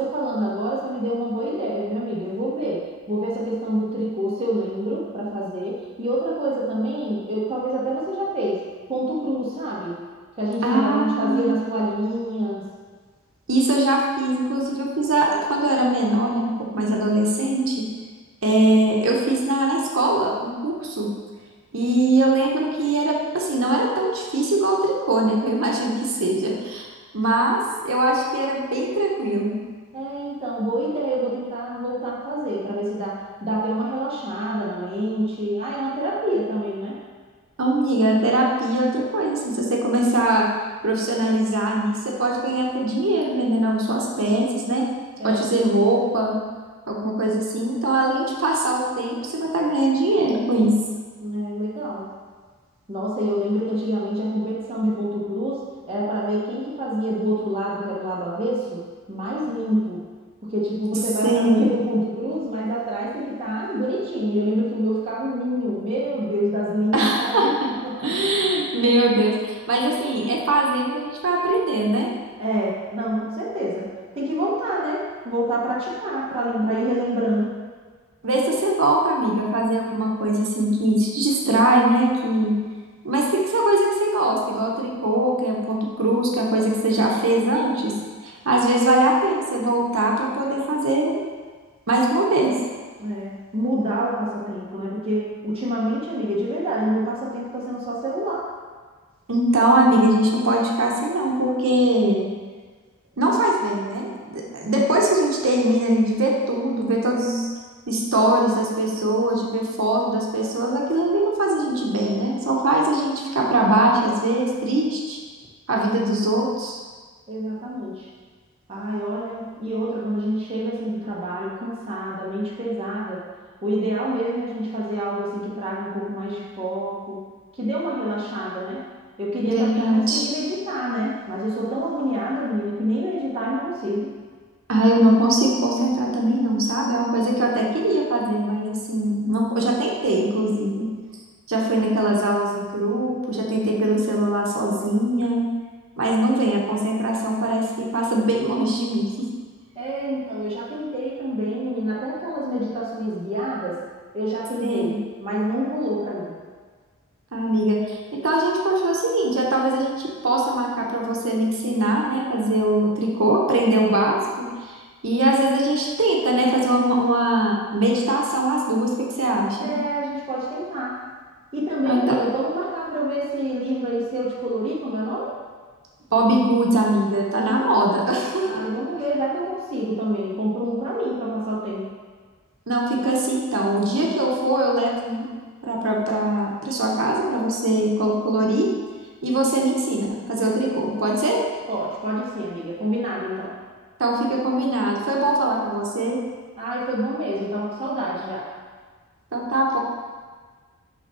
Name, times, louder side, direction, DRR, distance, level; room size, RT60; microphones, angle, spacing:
voice 1, 0.0-2.8 3.1-8.6 8.9-10.0 10.4-12.6 29.9-37.0 45.2-45.6 51.2-52.1 52.9-55.6 55.9-58.8 59.1-60.0 60.4-67.5 67.8-67.9 68.4-68.6 72.4-73.9 74.1-77.5 93.0-98.5 117.3-118.1 118.7-123.2 123.6-127.2 127.6-128.8 129.2-134.1 149.7-153.8 154.1-156.3 169.6-171.0 171.5-175.4 177.3-177.7 178.4-181.9 191.7-193.5 196.6-198.5, right 1 dB, 25° right, -6 dB, 1.0 m, -26 dB
voice 2, 10.6-11.5 13.5-17.9 18.4-21.1 21.7-26.8 27.1-29.5 37.6-40.5 40.8-44.9 45.2-46.4 46.9-50.7 61.2-61.6 66.9-67.5 68.0-72.1 78.2-82.6 83.0-87.9 88.2-91.2 91.9-92.6 99.3-102.3 103.2-107.5 107.9-115.2 115.7-116.8 129.5-130.3 134.7-140.9 141.5-145.4 146.0-149.3 154.6-155.0 157.3-158.0 158.2-164.5 165.0-169.7 171.9-172.2 176.1-178.6 182.7-185.3 185.6-188.7 189.2-191.4 194.0-196.2 199.3-199.8, right 1 dB, 70° right, -1 dB, 0.9 m, -21 dB
5.6 x 3.4 x 5.5 m, 1.5 s
head